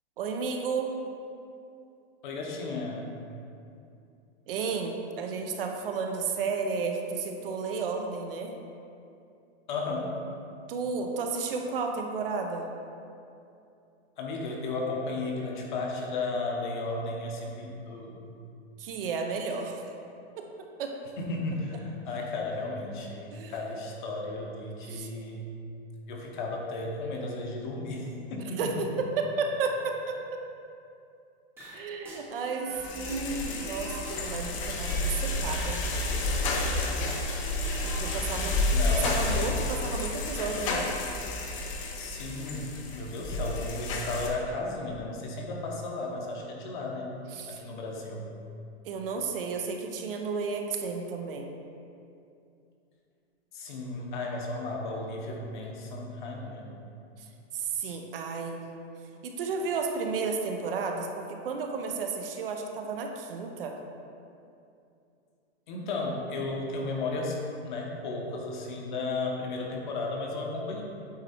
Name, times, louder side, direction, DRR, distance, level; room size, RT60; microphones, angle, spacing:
voice 1, 0.2-0.9 4.5-8.5 10.7-12.7 18.8-19.8 20.4-20.5 20.8-20.9 23.3-23.5 24.8-25.1 28.6-30.2 31.7-35.9 37.8-38.6 38.9-40.9 47.3-47.6 48.8-51.5 57.5-58.6 59.2-63.8, right 4 dB, 55° right, 3 dB, 0.8 m, -32 dB
voice 2, 2.2-3.1 9.7-10.1 14.2-18.2 21.2-25.5 26.1-28.7 38.7-39.3 41.9-47.1 47.5-48.2 53.5-56.7 65.7-67.4 67.6-70.8, left 2 dB, 45° left, 0 dB, 1.1 m, -34 dB
sound 1, 31.6-32.2 32.6-35.1 35.5-37.3 37.6-39.1 39.3-39.6, right 1 dB, 5° right, 0.7 m, -44 dB
sound 2, 32.7-44.3, left 2 dB, 30° left, 0.6 m, -30 dB
8.6 x 4.2 x 4.3 m, 2.6 s
supercardioid pair, 175°, 34 cm